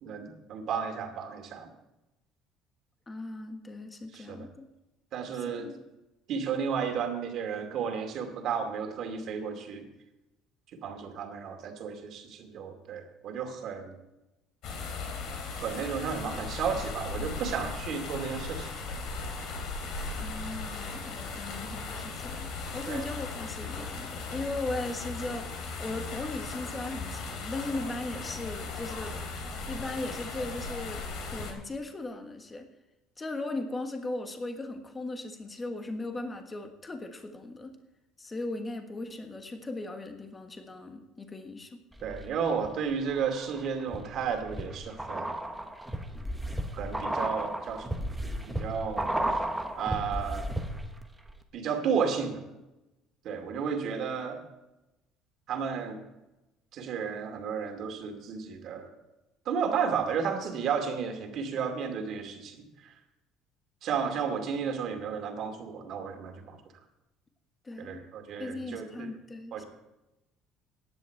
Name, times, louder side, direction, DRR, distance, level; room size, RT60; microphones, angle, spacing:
voice 1, 0.0-1.7 4.1-4.5 5.1-5.7 6.3-9.9 10.7-14.0 15.5-18.7 22.9-23.0 42.0-45.3 46.7-47.9 48.3-49.4 49.8-50.5 51.5-52.4 53.2-54.4 55.5-56.0 56.7-58.9 59.5-62.9 63.8-66.6 67.8-69.1 69.5-69.6, right 6 dB, 45° right, 4 dB, 2.4 m, -33 dB
voice 2, 3.1-4.7 5.3-5.8 20.2-25.5 25.8-29.2 29.7-31.0 31.3-32.6 33.2-37.8 38.2-41.8 67.6-68.0 68.4-69.6, left 2 dB, 15° left, 6 dB, 1.4 m, -38 dB
sound 1, 14.6-31.5, left 4 dB, 60° left, 3.5 m, -37 dB
sound 2, 42.0-42.7 43.2-51.0 51.3-51.4, right 1 dB, 5° right, 1.1 m, -34 dB
15.5 x 10.5 x 4.6 m, 0.97 s
cardioid pair, 160°, 0 cm